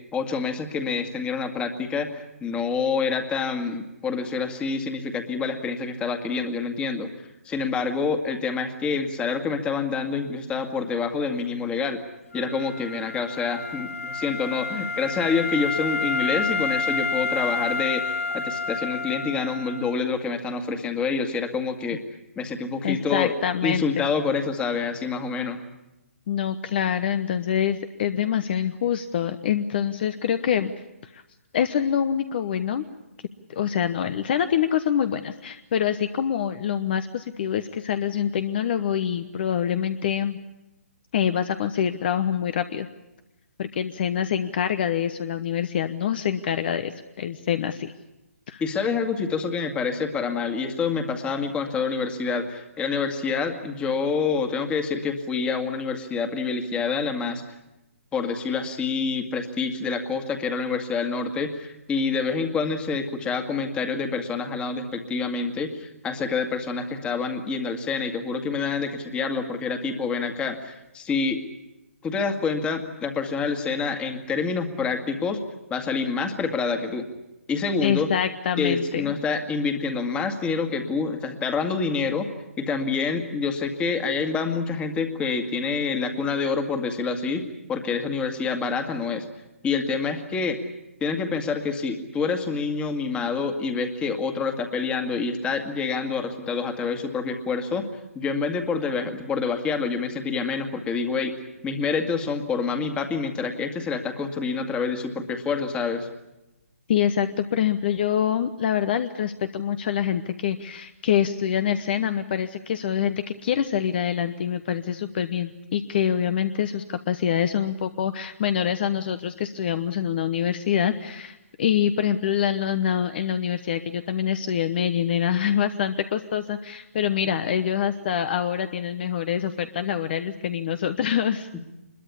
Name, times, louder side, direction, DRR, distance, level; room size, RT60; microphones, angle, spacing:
voice 1, 0.1-7.1 7.4-12.0 12.3-22.0 22.4-23.3 23.6-25.6 48.6-57.4 58.1-71.4 72.0-75.4 75.7-77.1 77.5-78.1 78.6-82.3 82.6-89.2 89.6-90.6 91.0-97.9 98.1-101.3 101.6-106.1 131.5-131.6, left 5 dB, 15° left, 6 dB, 2.0 m, -27 dB
Wind instrument woodwind instrument, 12.3-20.1, left 4 dB, 70° left, 1.5 m, -29 dB
voice 2, 22.8-24.1 26.3-30.7 31.0-31.2 31.5-32.8 33.5-40.4 41.1-42.9 43.6-47.9 48.5-48.6 77.8-79.1 106.9-131.5, left 9 dB, 45° left, 11 dB, 1.1 m, -25 dB
24.5 x 21.5 x 8.5 m, 0.97 s
figure-of-eight pair, 140°, 8 cm